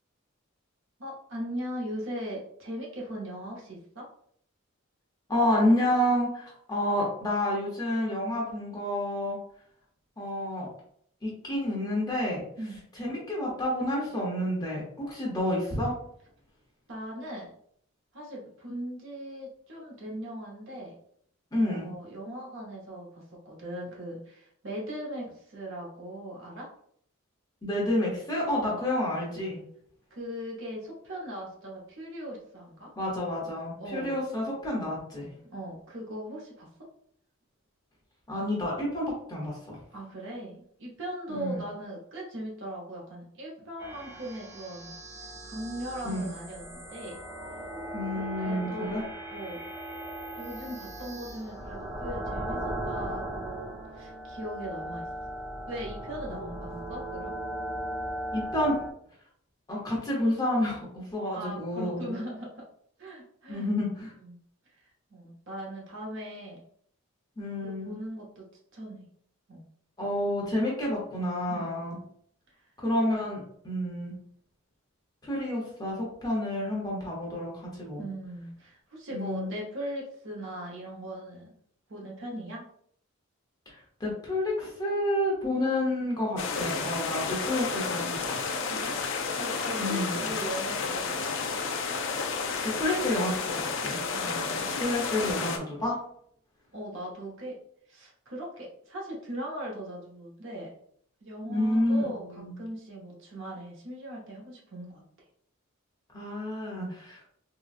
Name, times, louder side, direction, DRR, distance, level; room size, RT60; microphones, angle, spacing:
voice 1, 1.0-4.1 12.6-12.9 16.9-17.5 18.1-21.0 21.7-26.7 28.6-28.8 30.1-32.9 33.8-34.2 35.5-36.7 39.9-44.9 45.4-47.2 48.3-49.7 50.3-55.1 55.7-57.4 61.3-62.7 63.0-63.7 64.2-64.4 65.1-66.6 67.6-69.1 69.5-69.6 71.5-72.0 78.0-81.5 81.9-82.7 88.6-89.0 89.3-91.5 94.1-94.4 96.7-97.6 97.9-100.7 101.2-102.2 102.6-105.0 106.7-106.9, right 1 dB, 60° right, -3 dB, 0.9 m, -39 dB
voice 2, 5.3-9.4 10.2-10.7 11.2-12.4 13.0-15.9 21.5-21.9 27.6-29.6 33.0-35.3 38.3-39.8 41.3-41.6 46.0-46.3 47.9-49.0 56.3-56.8 58.3-58.8 59.7-62.2 63.5-64.1 67.4-68.0 70.0-72.0 72.8-74.1 75.2-78.0 79.1-79.5 83.7-88.4 89.8-90.3 92.6-94.0 94.3-94.5 94.8-96.0 101.5-102.5 106.1-107.2, left 1 dB, 20° left, -4 dB, 0.9 m, -29 dB
sound 1, 43.8-58.9, right 1 dB, 15° right, 0.6 m, -38 dB
sound 2, 86.4-95.6, left 4 dB, 60° left, 0.4 m, -31 dB
3.8 x 2.2 x 2.5 m, 0.65 s
head